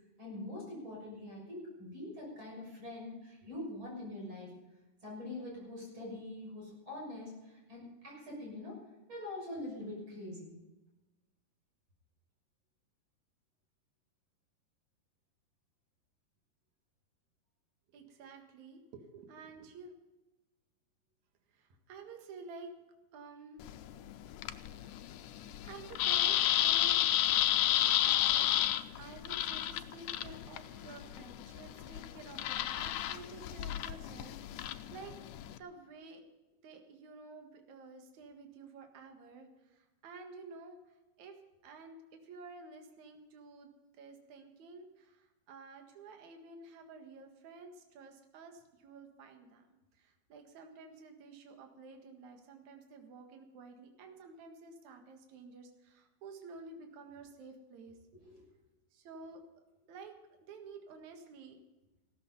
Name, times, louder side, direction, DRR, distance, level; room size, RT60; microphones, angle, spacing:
voice 1, 0.2-4.5 5.0-8.8 9.1-10.6 58.2-58.5, left 1 dB, 35° right, -2 dB, 7.1 m, -44 dB
voice 2, 17.9-19.9 21.5-22.7 23.1-23.6 24.6-25.1 25.3-27.0 29.0-35.2 35.6-36.2 36.6-41.4 41.6-49.7 49.9-58.0 58.9-59.4 59.9-60.2 60.5-61.6, right 4 dB, 60° right, 4 dB, 3.0 m, -51 dB
sound 1, 23.6-35.6, left 13 dB, 80° left, 2.1 m, -32 dB
16.0 x 13.5 x 5.5 m, 1.1 s
omnidirectional pair, 3.8 m